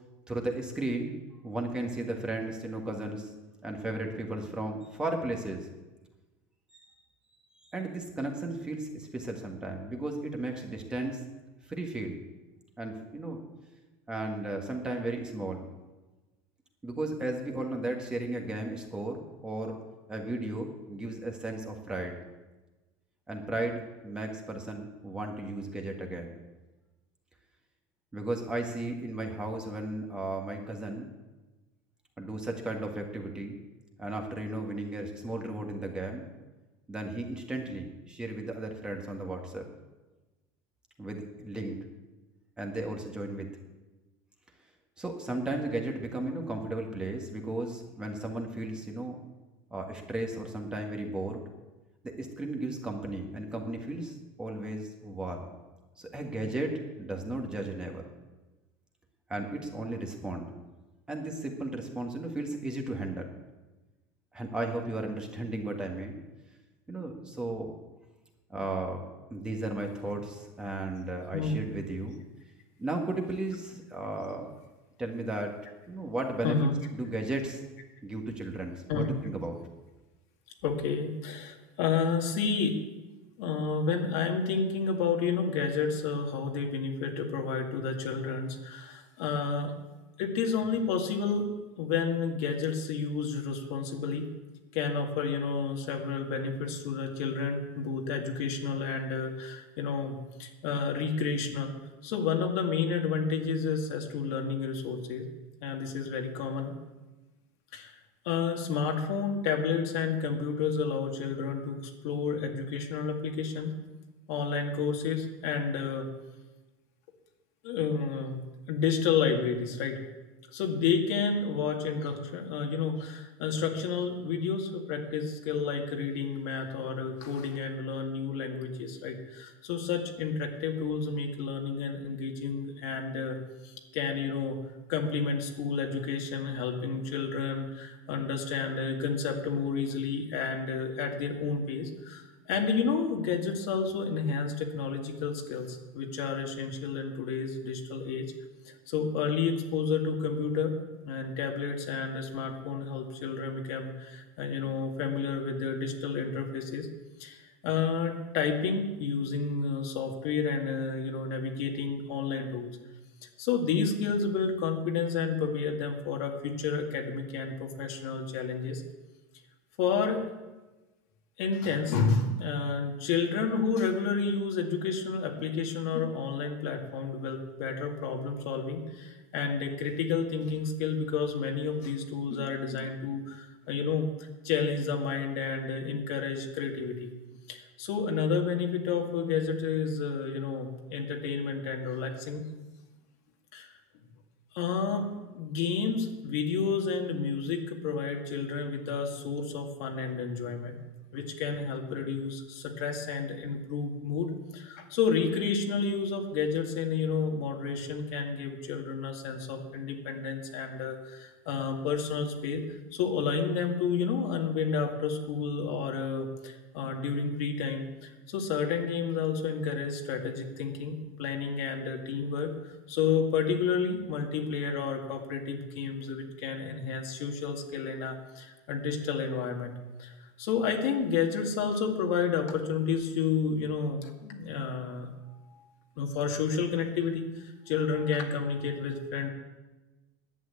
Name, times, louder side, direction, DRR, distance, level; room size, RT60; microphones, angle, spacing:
voice 1, 0.3-1.1 1.4-3.3 3.6-5.7 6.7-6.8 7.7-11.2 11.7-12.2 12.8-13.4 14.1-15.7 16.8-19.8 20.1-22.2 23.3-26.3 28.1-31.1 32.2-33.6 34.0-36.3 36.9-39.7 41.0-41.8 42.6-43.5 45.0-49.2 49.7-51.4 52.0-55.5 56.0-58.0 59.3-60.5 61.1-63.3 64.3-66.2 66.9-67.7 68.5-69.0 69.3-72.2 72.8-74.5 75.0-75.6 75.9-77.6 78.0-79.6, right 2 dB, 10° right, 2 dB, 1.7 m, -35 dB
voice 2, 76.4-76.8 78.9-79.2 80.6-82.8 83.4-89.8 90.2-94.3 94.7-101.7 102.0-105.3 105.6-106.7 107.7-107.9 108.2-113.8 114.3-116.1 117.6-120.0 120.5-134.6 134.9-148.3 148.7-150.8 151.1-156.9 157.2-162.8 163.4-168.8 169.8-170.3 171.4-187.1 187.5-192.5 193.5-193.7 194.5-200.8 201.1-229.7 230.0-230.1 230.4-235.1 236.0-239.3, left 5 dB, 75° left, 2 dB, 2.2 m, -31 dB
11.0 x 8.8 x 8.4 m, 1.1 s
cardioid pair, 155°, 8 cm